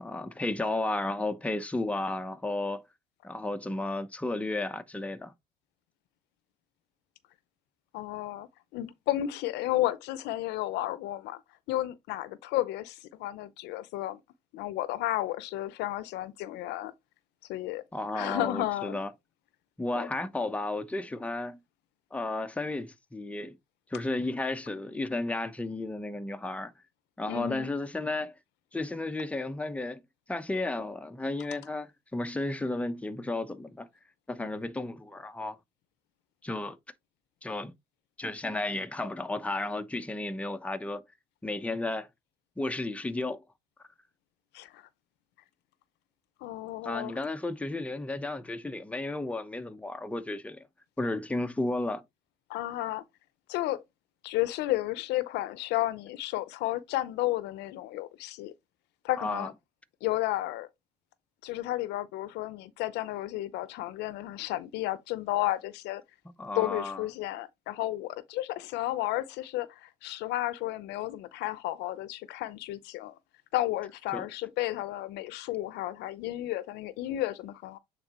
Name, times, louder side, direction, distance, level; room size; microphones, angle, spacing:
voice 1, 0.0-2.8 3.2-5.3 17.9-19.1 19.8-21.6 22.1-23.6 23.9-26.7 27.2-28.3 28.7-30.0 30.3-33.9 34.3-35.6 36.4-36.8 37.4-37.7 38.2-41.0 41.4-42.1 42.6-43.4 46.8-50.6 51.0-52.0 59.2-59.5 66.4-67.0 74.1-74.3, left 2 dB, 10° left, 0.8 m, -33 dB
voice 2, 7.9-8.5 8.7-11.4 11.7-14.2 14.5-16.9 17.5-17.8 18.1-19.0 20.0-20.1 27.3-27.7 44.5-44.7 46.4-47.1 52.5-53.0 53.5-53.8 54.2-58.5 59.0-59.5 60.0-60.7 61.4-66.0 66.5-69.7 70.0-73.1 73.5-77.8, left 15 dB, 85° left, 0.7 m, -32 dB
8.6 x 3.9 x 3.0 m
cardioid pair, 110°, 17 cm